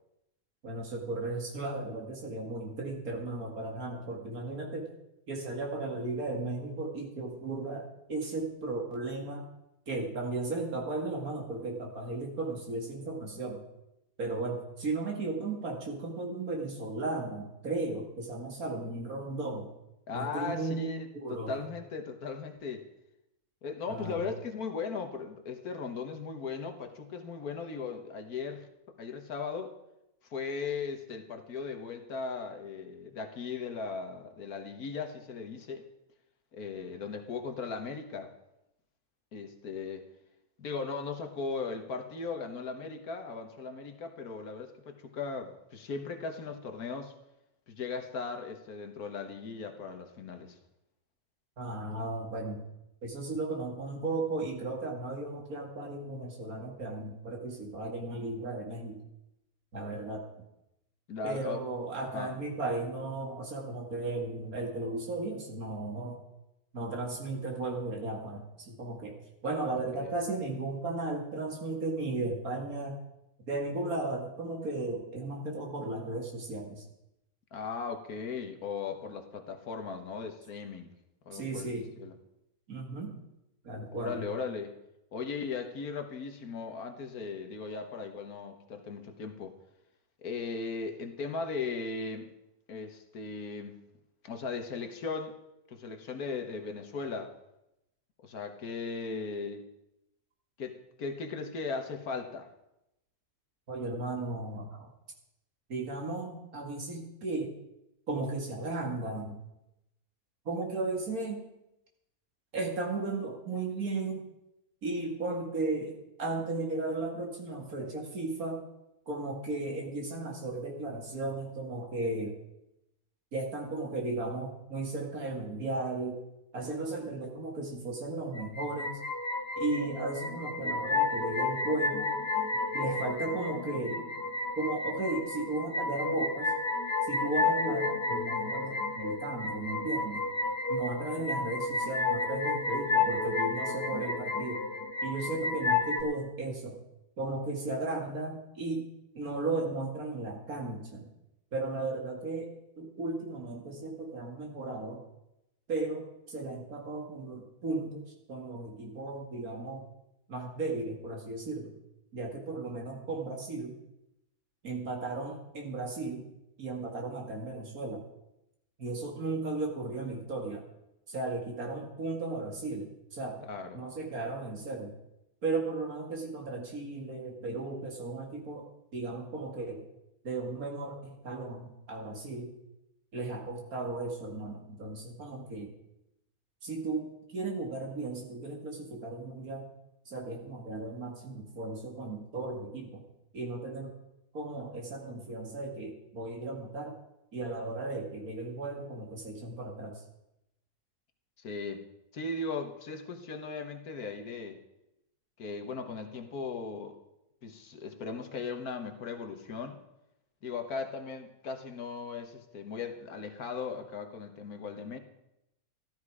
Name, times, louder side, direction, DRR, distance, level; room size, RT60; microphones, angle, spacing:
voice 1, 0.6-4.9 5.3-9.4 9.9-13.6 14.2-19.7 20.1-20.9 21.1-21.5 23.9-24.2 51.6-52.6 53.0-59.0 59.7-60.3 61.2-66.2 66.7-69.1 69.4-73.0 73.4-76.8 81.3-81.9 82.7-83.2 83.6-84.2 103.7-104.9 105.7-107.5 108.1-109.4 110.5-111.4 112.5-114.2 114.8-118.6 119.1-122.4 123.3-126.2 126.5-129.0 129.6-132.1 132.7-134.0 134.6-136.5 137.0-140.3 140.7-144.6 145.0-146.8 147.2-148.9 149.1-151.1 151.5-152.5 152.8-155.0 155.7-159.8 160.3-161.7 162.1-163.8 164.6-166.3 166.6-168.0 168.8-170.6 171.1-173.4 173.7-174.9 175.4-178.7 178.9-179.8 180.2-182.5 183.1-185.7 186.6-189.7 190.1-193.0 193.3-193.9 194.3-197.0 197.3-199.9, right 2 dB, 65° right, 1 dB, 2.7 m, -35 dB
voice 2, 20.1-22.9 23.6-28.7 29.0-29.7 30.3-35.9 36.5-38.3 39.3-40.0 40.6-47.1 47.7-50.6 61.1-61.6 62.1-62.3 69.9-70.2 77.5-80.9 81.3-82.2 83.9-84.7 85.1-89.6 90.2-92.3 92.7-93.8 94.2-95.3 95.7-97.4 98.2-99.6 100.6-102.5 173.5-173.8 201.4-201.9 202.1-204.6 205.4-207.0 207.4-209.8 210.4-215.0, left 4 dB, 70° left, 6 dB, 1.7 m, -38 dB
sound 1, 128.3-146.0, left 3 dB, 90° left, 2.3 m, -31 dB
14.0 x 12.5 x 4.9 m, 0.88 s
omnidirectional pair, 1.7 m